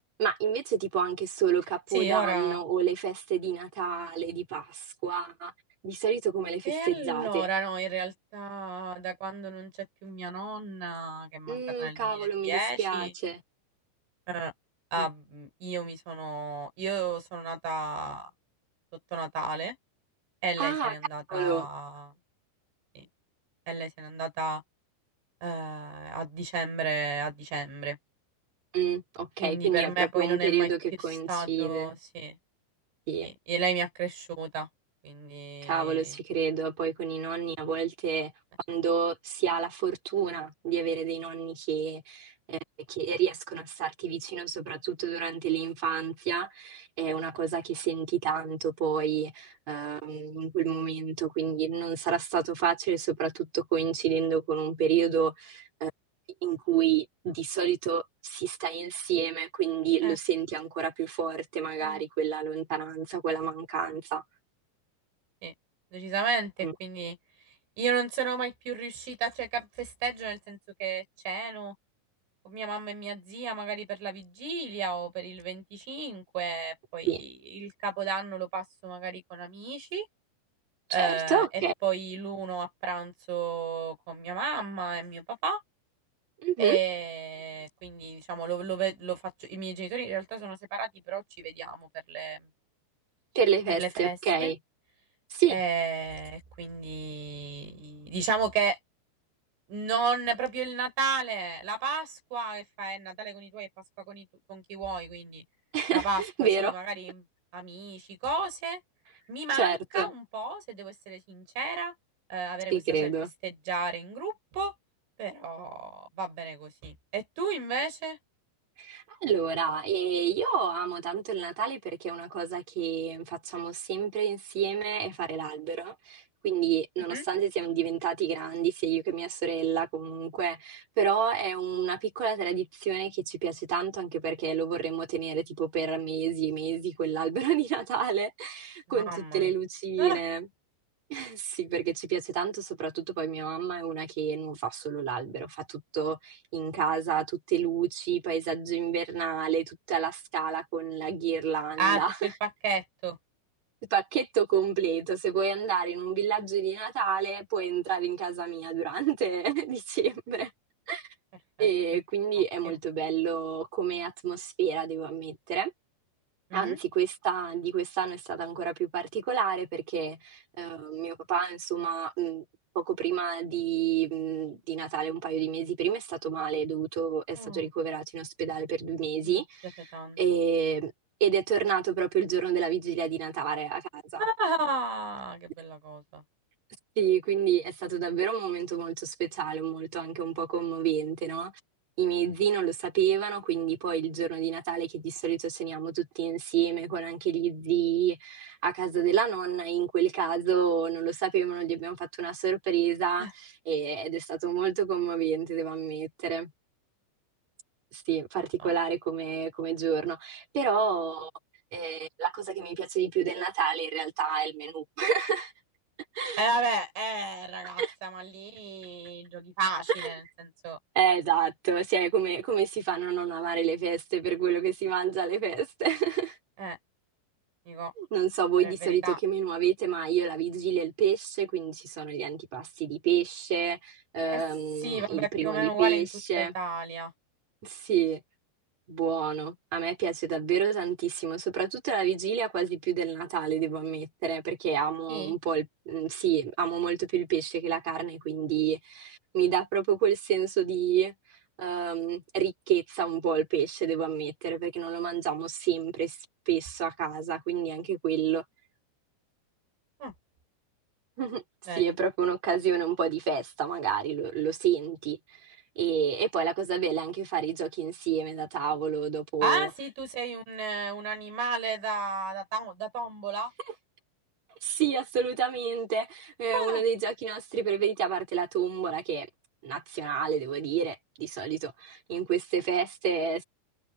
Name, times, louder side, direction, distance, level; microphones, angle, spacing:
voice 1, 0.2-5.5 5.8-7.5 11.5-13.4 15.0-15.1 20.6-20.9 21.3-21.7 28.7-31.9 33.1-33.3 35.6-38.3 38.7-42.6 42.9-55.9 56.4-64.2 66.6-66.7 77.1-77.2 81.0-81.7 86.4-86.8 93.3-94.6 95.3-95.6 105.7-106.8 109.6-110.1 112.7-113.3 118.8-140.5 141.1-152.3 153.9-160.5 160.9-161.1 161.6-165.7 166.5-172.4 172.7-179.9 180.2-180.9 181.2-184.2 187.0-191.5 192.0-206.5 207.9-211.3 211.7-215.5 216.1-216.5 217.8-217.9 219.9-220.1 220.9-226.4 228.0-236.5 237.6-238.2 238.9-251.1 251.6-256.2 256.5-258.4 261.2-261.4 261.7-269.7 274.6-279.3 279.6-283.4, right 8 dB, 35° right, 6.6 m, -29 dB
voice 2, 1.9-2.6 6.7-13.1 14.3-14.5 14.9-18.3 19.1-19.8 20.4-22.1 23.0-23.1 23.7-24.6 25.4-28.0 29.4-30.7 31.3-32.4 33.2-34.7 35.0-36.1 60.0-60.2 61.8-62.0 65.4-65.5 65.9-67.2 67.8-71.7 72.5-80.1 80.9-81.5 81.8-85.6 86.6-92.5 93.7-94.5 95.5-98.8 99.7-103.7 104.1-105.4 105.9-107.1 107.5-108.8 109.3-111.9 112.3-113.1 113.4-114.7 115.2-118.2 127.1-127.2 138.9-139.5 140.0-140.2 151.8-153.2 161.6-161.7 166.5-166.8 177.4-177.7 179.2-179.4 179.9-180.2 184.2-186.2 203.2-203.3 208.6-208.7 216.4-220.8 226.6-226.8 227.7-227.9 228.6-229.2 234.3-234.4 234.8-236.1 236.4-237.1 245.1-245.3 260.0-260.1 261.7-261.9 269.4-273.5 276.5-276.8, right 4 dB, 85° right, 9.3 m, -33 dB
omnidirectional pair, 5.4 m